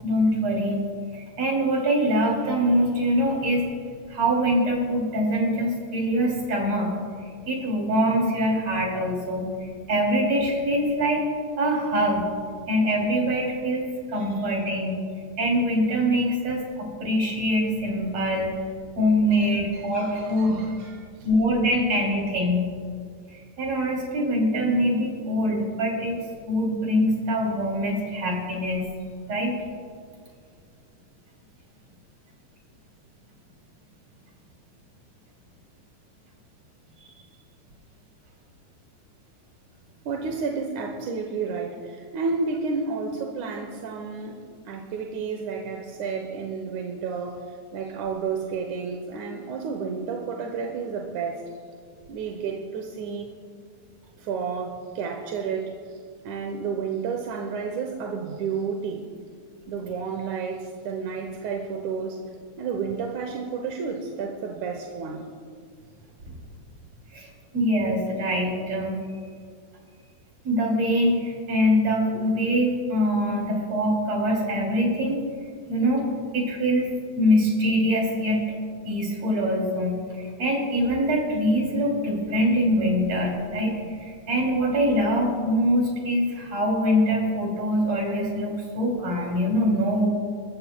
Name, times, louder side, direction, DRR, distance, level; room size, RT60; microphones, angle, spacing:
voice 1, 0.0-0.8 1.1-3.7 4.1-6.9 7.2-11.3 11.6-12.3 12.7-15.0 15.4-18.5 19.0-20.6 21.2-22.7 23.6-26.2 26.5-28.9 29.3-29.5 66.3-66.4 67.1-69.0 70.4-75.2 75.7-76.0 76.3-76.9 77.2-78.4 78.8-90.1, equal, 55° right, -1 dB, 4.2 m, -24 dB
voice 2, 14.1-14.5 19.3-21.3 40.1-44.4 44.7-51.5 52.1-53.3 54.2-56.0 56.2-59.0 59.7-62.2 62.6-65.3, right 5 dB, 80° right, 2 dB, 2.4 m, -31 dB
28.5 x 14.5 x 2.3 m, 2.1 s
omnidirectional pair, 3.4 m